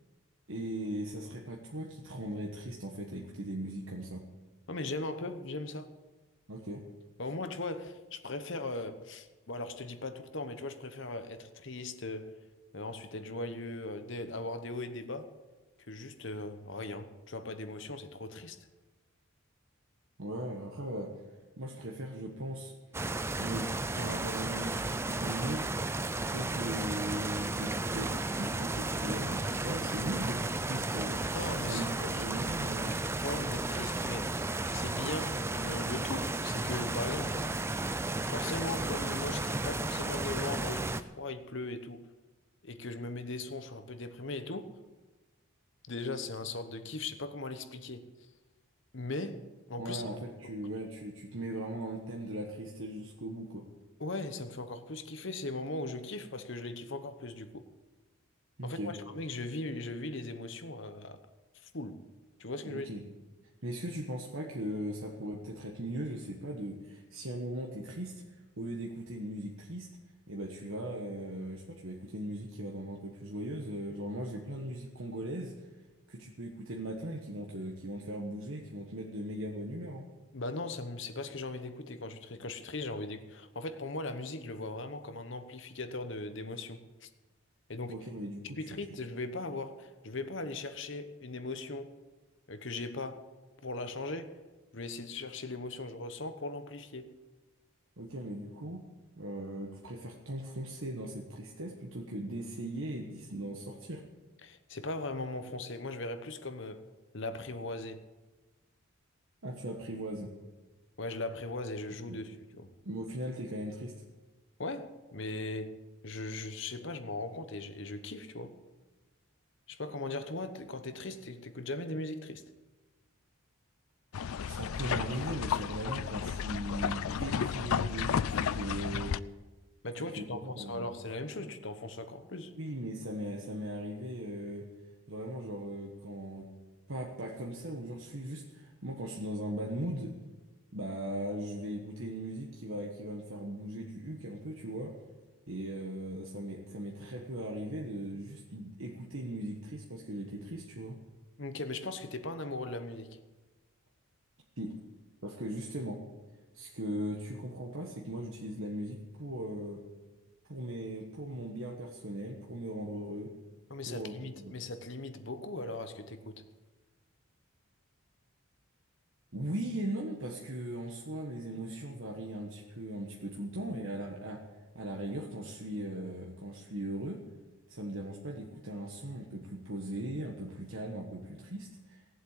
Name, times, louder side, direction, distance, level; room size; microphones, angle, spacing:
voice 1, 0.5-4.2 6.5-6.8 20.2-21.1 21.6-22.7 23.4-25.7 26.1-31.3 31.7-33.0 49.8-53.6 58.6-58.9 62.6-63.0 63.6-68.2 68.6-69.9 70.3-75.7 76.1-80.0 87.9-88.7 98.0-98.8 99.2-104.0 109.4-110.3 112.1-112.2 112.8-113.9 124.4-129.1 130.2-130.9 132.5-134.6 135.1-136.5 136.9-140.1 140.7-144.9 145.5-150.9 154.6-154.7 155.2-156.0 156.5-159.8 160.5-163.3 163.9-164.5 169.3-174.4 174.7-177.2 177.7-182.0, right 1 dB, 70° right, 1.4 m, -39 dB
voice 2, 4.7-5.9 7.2-12.4 12.7-15.3 15.8-18.6 31.3-32.2 33.1-34.3 34.7-42.0 42.6-44.7 45.9-48.0 48.9-50.0 50.4-50.5 54.0-57.6 58.6-61.2 61.5-62.1 62.4-62.9 80.3-87.1 87.7-88.1 88.6-91.9 92.5-93.2 93.6-94.3 94.7-97.1 104.4-106.8 107.1-108.0 111.0-112.7 114.6-115.8 116.0-118.6 119.7-122.4 129.8-132.5 151.4-153.2 163.7-166.4, left 2 dB, 55° left, 1.1 m, -39 dB
sound 1, 22.9-41.0, right 2 dB, 10° right, 0.4 m, -34 dB
sound 2, 124.1-129.2, left 7 dB, 75° left, 0.4 m, -33 dB
17.5 x 7.8 x 8.4 m
head